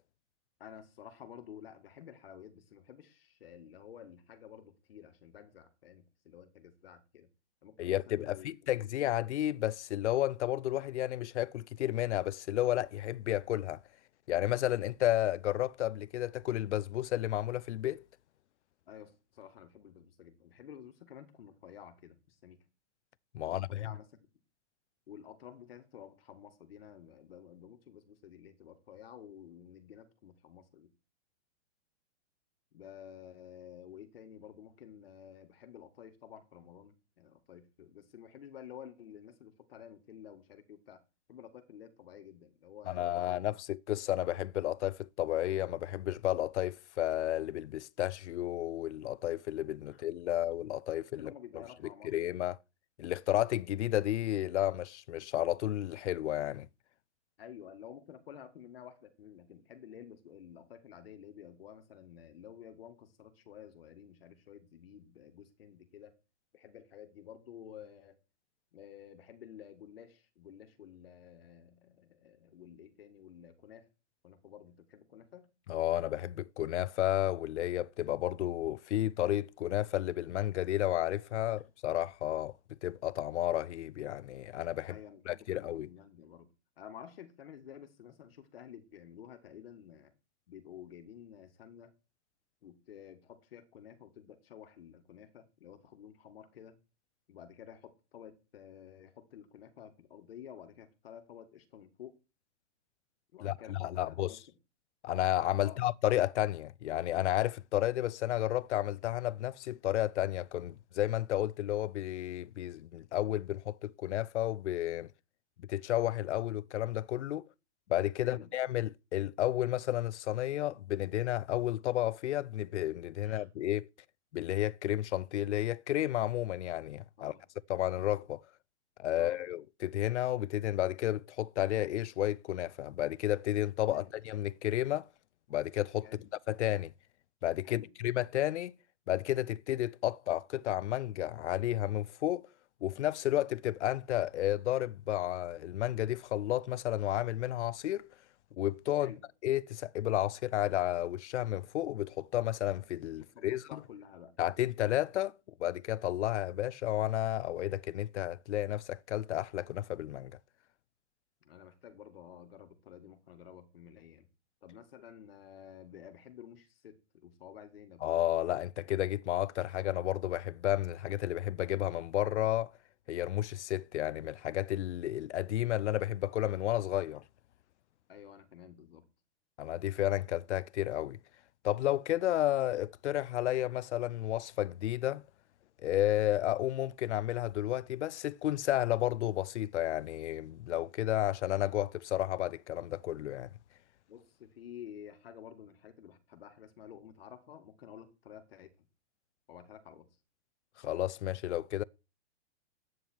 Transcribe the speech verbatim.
انا الصراحه برضو لا بحب الحلويات، بس ما بحبش اللي هو الحاجه برضو كتير عشان بجزع، فاهم؟ بس اللي هو انت جزعت كده. ممكن هي مثلا بتبقى في لو التجزيعة دي، بس اللي هو انت برضو الواحد يعني مش هياكل كتير منها، بس اللي هو لا يحب ياكلها. يعني مثلا انت جربت قبل كده تاكل البسبوسة اللي معمولة في البيت؟ ايوه الصراحه انا بحب البسبوسه جدا، بحب البسبوسه كمان تكون رفيعه كده مش سميكه، تكون ما انا رفيعه بحب. مثلا، والاطراف بتاعتها تبقى متحمصه دي، انا ب- ب- بموت في البسبوسه دي اللي هي تبقى رفيعه ومن الجناب تكون متحمصه دي. ب... وايه تاني برضو ممكن آه، بحب القطايف طبعا في رمضان، يعني القطايف، بس ما بحبش بقى اللي هو الناس اللي بتحط عليها نوتيلا ومش عارف ايه وبتاع، بحب القطايف اللي هي الطبيعيه جدا اللي هو انا ال... نفس القصة، انا بحب القطايف الطبيعية، ما بحبش بقى القطايف آه، اللي بالبيستاشيو، والقطايف اللي بالنوتيلا، والقطايف اللي اللي ما هم بيتغيروا بتعرفش طعمها. بالكريمة. الاختراعات الجديدة دي لا، مش مش على طول حلوة يعني. ايوه اللي هو ممكن اكلها اكل منها واحده اتنين، لكن بحب اللي هي البس- القطايف العاديه اللي هي بيبقى جواها مثلا، اللي هو بيبقى جواها مكسرات شويه صغيرين، مش عارف شويه زبيب جوز هند كده. بحب الحاجات دي برضو. آه، آه، بحب الجلاش الجلاش وال آه، والايه تاني والكنافه. الكنافه برضو، انت بتحب الكنافه؟ اه انا بحب الكنافة، واللي هي بتبقى برضو في طريقة كنافة اللي بالمانجا دي لو عارفها، بصراحة بتبقى طعمها رهيب يعني، انا بحب ايوه انا اكلها بحب كتير الكنافه قوي. بالمانجا برضو، انا ما اعرفش هي بتتعمل ازاي، بس مثلا شفت اهلي بيعملوها تقريبا، آه، بيبقوا جايبين سمنه وبتحط فيها الكنافه وتبدا تشوح الكنافه اللي هو تاخد لون حمار كده، وبعد كده يحط طبقه، آه، يحط الكنافه في الارضيه وبعد كده يحط عليها طبقه قشطه من فوق، وبعد لا كده لا يحط لا، عليها طبقه. بص، انا اه. عملتها بطريقة تانية، يعني انا عارف الطريقة دي، بس انا جربت عملتها انا بنفسي بطريقة تانية، كنت زي ما انت قلت اللي هو بي... بي... الاول بنحط الكنافة وبتتشوح الاول والكلام ده كله. بعد كده امم. بنعمل الاول مثلا الصينية بندهنها، اول طبقة فيها بن- بندهنها بايه؟ باللي هي الكريم شانتيه، اللي هي الكريمة عموما يعني على اه. حسب طبعا الرغبة. آه، اه. بتدهنها، وبتدهن بعد كده بتحط عليها ايه شوية كنافة، بعد كده بتدهن طبقة حلو. تانية من الكريمة، بعد كده تحط حلو. كنافة تاني، بعد كده حلو. كريمة تاني، بعد كده تبتدي تقطع قطع مانجا عليها من فوق. وفي نفس الوقت بتبقى انت آه، ضارب ع- المانجا دي في خلاط مثلا وعامل منها عصير، وبتقعد حلو. بقى ايه تسقب العصير على وشها من فوق، وبتحطها مثلا في خلصتها الفريزر كلها بقى. ساعتين تلاتة، وبعد كده طلعها يا باشا، وانا اوعدك ان انت هتلاقي نفسك كلت احلى كنافة بالمانجا. انا محتاج برضه اجرب الطريقه دي، ممكن اجربها في يوم من الايام. طب مثلا آه، ب- بحب رموش الست وصوابع زينب. اه لا، انت كده جيت مع اكتر حاجة انا برضو بحبها من الحاجات اللي بحب اجيبها من بره. هي رموش الست، يعني من الحاجات ال- القديمة اللي انا بحب اكلها من وانا صغير. ايوه انا كمان بالظبط. انا دي فعلا كلتها كتير قوي. طب لو كده اقترح عليا مثلا وصفة جديدة، آه، اقوم ممكن اعملها دلوقتي، بس تكون سهلة برضو وبسيطة يعني، لو كده عشان انا جوعت بصراحة بعد الكلام ده كله يعني. بص في حاجه برضه من الحاجات اللي بحبها، حاجه اسمها لقمه عرفه، ممكن اقول لك الطريقه بتاعتها وابعتها لك على الواتس. خلاص ماشي لو كده.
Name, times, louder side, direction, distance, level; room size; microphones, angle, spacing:
voice 1, 0.6-7.3 7.6-8.9 18.9-22.6 23.4-24.3 25.1-30.9 32.7-41.0 41.3-43.5 49.9-50.0 51.2-52.1 57.4-66.2 66.5-68.2 68.7-73.9 74.2-75.5 84.9-86.5 86.8-90.1 90.5-91.9 92.6-96.8 97.3-102.2 103.3-104.4 105.6-105.8 118.2-118.5 123.2-123.5 127.2-127.5 129.1-129.4 133.9-134.1 136.0-136.3 137.6-137.9 149.0-149.2 153.3-154.3 161.4-164.3 164.6-168.0 178.1-179.1 194.1-198.7 199.5-200.1, left 9 dB, 55° left, 2.0 m, -51 dB
voice 2, 7.8-13.8 14.3-18.0 23.3-23.9 42.9-51.3 52.0-52.6 53.0-56.7 75.7-82.5 82.8-85.0 85.3-85.9 103.4-104.3 105.0-115.1 115.6-117.5 117.9-123.9 124.3-127.3 127.7-128.4 129.0-135.1 135.5-136.1 136.5-136.9 137.4-138.7 139.1-142.5 142.8-148.1 148.6-149.1 149.4-153.8 154.4-155.3 155.6-160.3 168.0-172.7 173.1-177.2 179.6-181.2 181.6-185.2 185.8-193.5 200.8-201.8, left 13 dB, 80° left, 0.5 m, -32 dB
11.0 x 9.3 x 4.5 m
hypercardioid pair, 165°, 34 cm